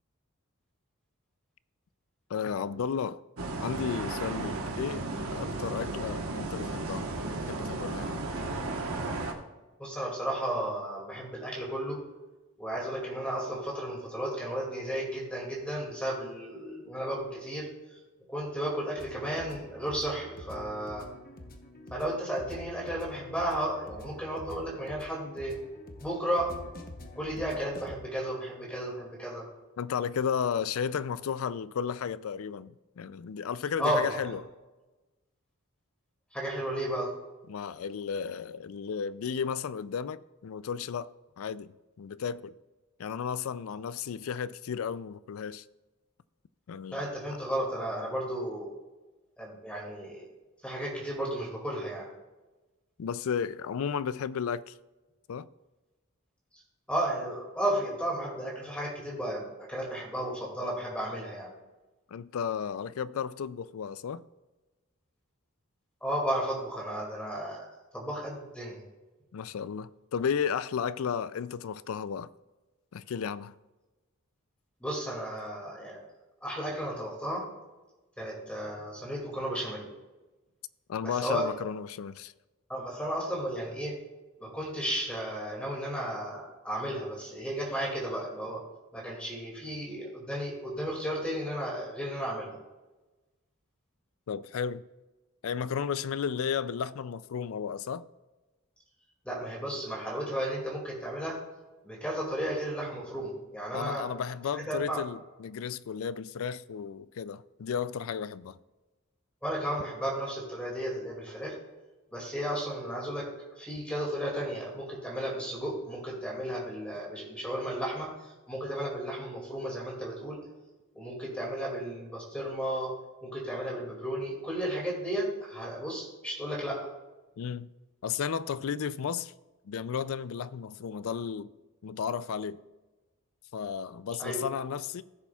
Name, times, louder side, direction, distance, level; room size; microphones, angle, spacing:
voice 1, 2.3-3.2 3.6-5.0 5.3-7.1 7.5-8.2 29.8-34.4 37.5-41.1 41.4-42.6 43.0-45.6 46.7-47.0 53.0-54.7 55.3-55.5 62.1-64.2 69.3-72.3 72.9-73.5 80.9-82.3 94.3-94.8 95.4-98.1 103.7-108.6 127.4-127.7 128.0-129.3 129.7-131.5 131.8-132.6 133.5-135.0, left 7 dB, 70° left, 0.4 m, -33 dB
sound 1, 3.4-9.3, right 2 dB, 80° right, 1.2 m, -34 dB
voice 2, 9.8-12.0 12.6-17.7 17.9-18.0 18.3-21.1 21.9-25.6 26.0-26.5 27.1-29.4 33.8-34.2 36.3-37.1 46.9-48.7 49.4-50.2 50.6-52.1 56.9-61.5 66.0-67.6 67.9-68.8 74.8-76.0 76.4-77.4 78.2-79.9 81.0-81.4 82.7-83.9 84.4-88.6 88.9-92.6 99.2-101.4 101.8-104.0 104.5-105.0 109.4-111.5 112.1-113.3 113.6-120.4 120.9-122.9 123.2-126.8 134.2-134.5, right 1 dB, 5° left, 2.3 m, -34 dB
sound 2, 19.0-28.0, left 1 dB, 45° left, 1.0 m, -47 dB
15.5 x 7.1 x 2.3 m
head